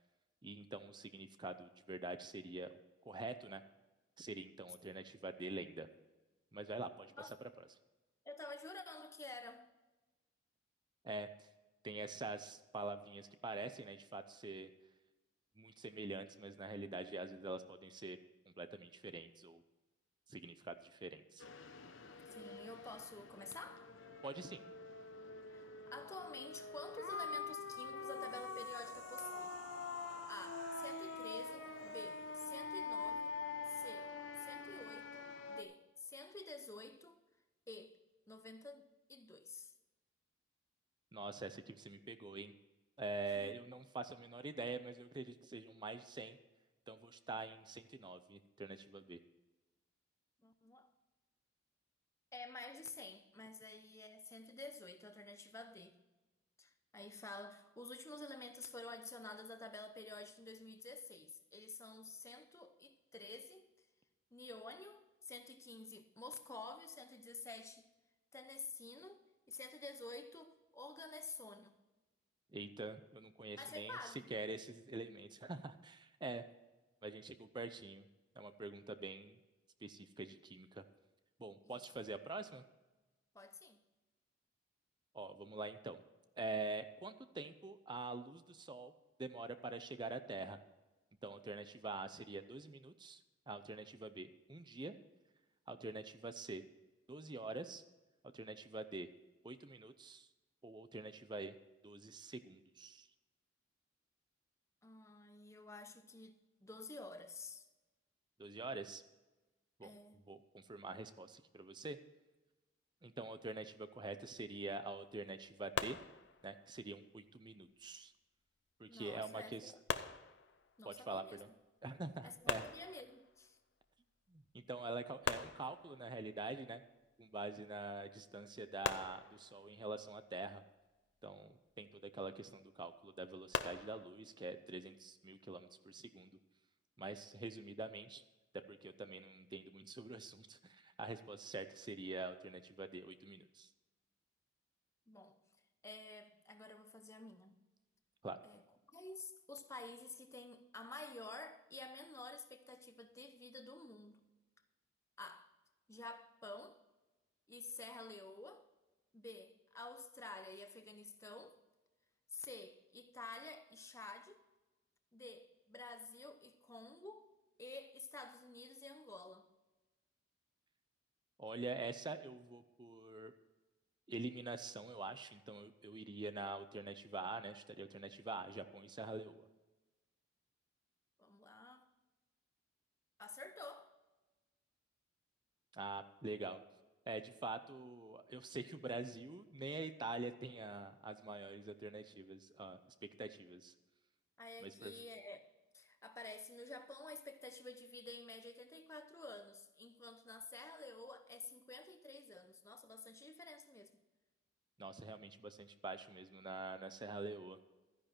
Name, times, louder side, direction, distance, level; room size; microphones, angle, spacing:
voice 1, 0.4-2.7 3.1-3.6 4.2-5.9 6.5-7.1 11.0-11.5 11.8-14.7 15.6-18.2 18.5-19.6 20.3-21.4 24.2-24.6 41.1-42.5 43.0-46.4 46.9-49.2 72.5-74.0 74.3-76.4 77.0-78.1 78.4-79.4 79.8-80.8 81.4-82.6 85.1-86.0 86.4-88.9 89.2-90.6 91.2-94.9 95.7-96.6 97.1-97.8 98.3-99.1 99.4-100.3 100.6-101.6 101.8-103.1 108.4-109.0 109.8-109.9 110.3-112.0 113.0-116.0 116.4-118.1 118.8-119.7 120.9-121.5 121.8-122.7 124.3-124.4 124.7-126.8 127.2-130.6 131.2-136.4 137.0-138.2 138.7-143.7 148.2-148.4 171.4-173.3 174.1-179.5 185.7-186.6 187.1-192.8 193.2-193.7 194.6-194.9 204.8-207.6, right 2 dB, 25° right, 0.6 m, -46 dB
voice 2, 8.2-9.7 22.2-24.0 25.5-29.6 30.3-33.3 33.7-37.2 37.7-39.7 43.3-43.5 50.4-50.9 52.3-56.0 56.6-63.7 64.3-67.9 68.3-71.8 73.6-74.3 81.7-81.8 83.3-83.8 104.8-107.7 109.8-110.2 118.9-119.8 120.8-121.4 122.2-123.6 145.1-145.4 145.8-147.6 148.4-148.6 148.9-154.2 155.2-155.5 155.9-156.8 157.5-158.7 159.1-161.6 162.3-164.4 165.1-167.3 167.6-169.5 181.2-181.9 183.2-183.9 194.4-195.5 195.7-204.0, left 3 dB, 15° left, 0.8 m, -51 dB
sound 1, 21.4-35.6, left 4 dB, 85° left, 1.0 m, -46 dB
sound 2, 27.8-32.4, right 1 dB, 60° right, 5.1 m, -56 dB
sound 3, 115.8-116.7 119.9-120.9 122.5-123.5 125.2-126.2 128.8-129.8 133.5-134.1, left 5 dB, 65° left, 0.7 m, -42 dB
13.5 x 10.0 x 4.4 m
head